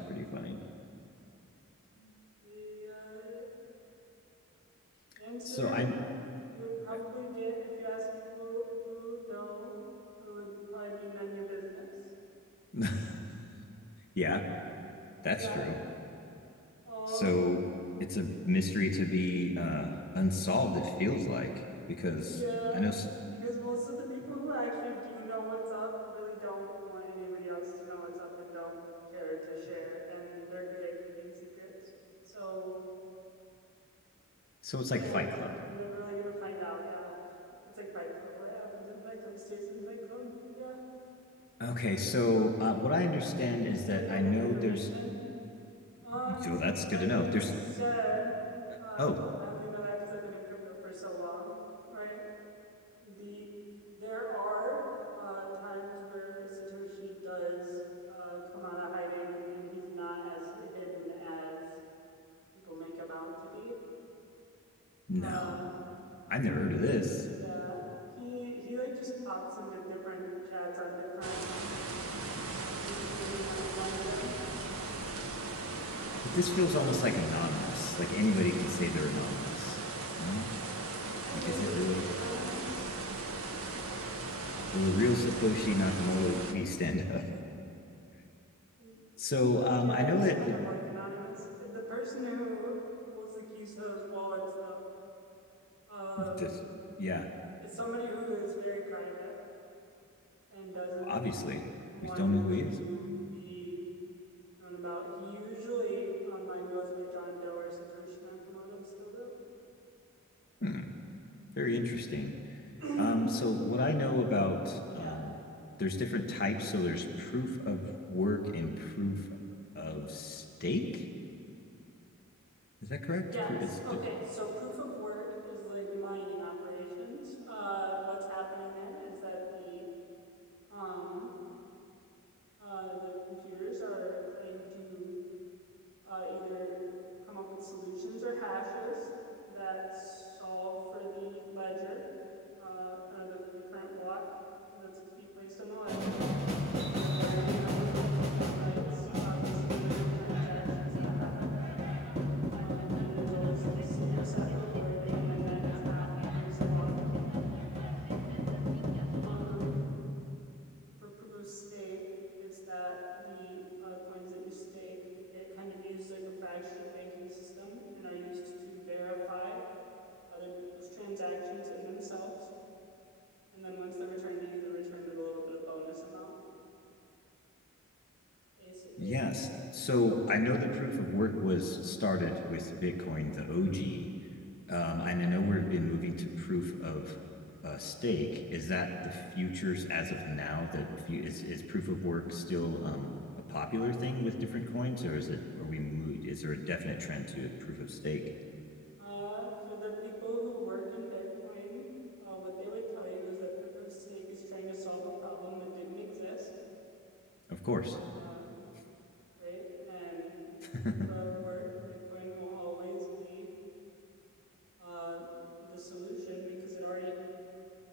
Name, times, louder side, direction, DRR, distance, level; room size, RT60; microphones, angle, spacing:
voice 1, 0.1-0.6 5.5-5.9 12.7-13.2 14.2-14.4 15.2-15.7 17.1-17.6 18.0-21.5 21.9-22.4 22.7-23.0 34.6-35.5 41.6-44.9 46.3-47.5 48.7-49.2 65.1-65.6 66.3-67.3 76.2-79.8 80.2-80.5 81.4-82.0 84.7-87.2 89.2-90.6 96.2-96.5 97.0-97.3 101.1-101.6 102.2-102.7 110.6-110.9 111.6-112.3 113.0-115.3 115.8-117.8 118.1-119.2 119.8-121.0 122.8-123.6 179.0-184.1 184.7-187.2 187.6-193.2 193.5-198.2 207.5-208.0 210.6-211.1, left 2 dB, 45° left, 3 dB, 1.9 m, -32 dB
voice 2, 2.4-3.5 5.2-5.8 6.5-9.8 10.2-11.9 15.3-15.7 16.8-17.4 22.2-22.9 23.2-28.8 29.1-31.7 32.3-32.7 35.0-35.2 35.6-37.1 37.6-40.8 43.8-45.2 46.0-46.5 46.9-47.4 47.7-48.4 48.8-49.1 49.4-51.6 51.8-52.2 53.0-53.5 54.0-54.8 55.1-57.8 58.1-61.6 62.5-63.8 65.2-65.7 67.2-67.8 68.2-71.4 72.8-74.3 76.7-77.1 81.1-82.9 88.8-89.0 89.8-92.8 93.1-94.8 95.9-96.6 97.6-99.4 100.5-101.1 101.8-102.3 102.6-103.8 104.6-109.3 112.8-113.4 115.0-115.2 123.2-129.9 130.7-131.3 132.6-135.1 136.0-136.8 137.3-139.1 139.4-142.0 142.6-144.2 144.7-146.1 146.8-151.5 152.6-157.2 159.2-159.8 160.9-162.0 162.4-165.0 165.3-168.4 168.6-169.6 170.3-172.3 173.5-176.3 178.6-179.2 199.0-201.9 202.2-206.5 208.1-208.5 209.4-213.5 214.8-215.3 215.6-217.1, right 1 dB, 70° right, -1 dB, 6.1 m, -40 dB
Rain and some sparse distant thunders, 71.2-86.5, right 2 dB, 85° right, 1.8 m, -38 dB
sound 1, 145.9-159.8, equal, 30° right, 2.5 m, -33 dB
25.0 x 19.5 x 7.1 m, 2.6 s
head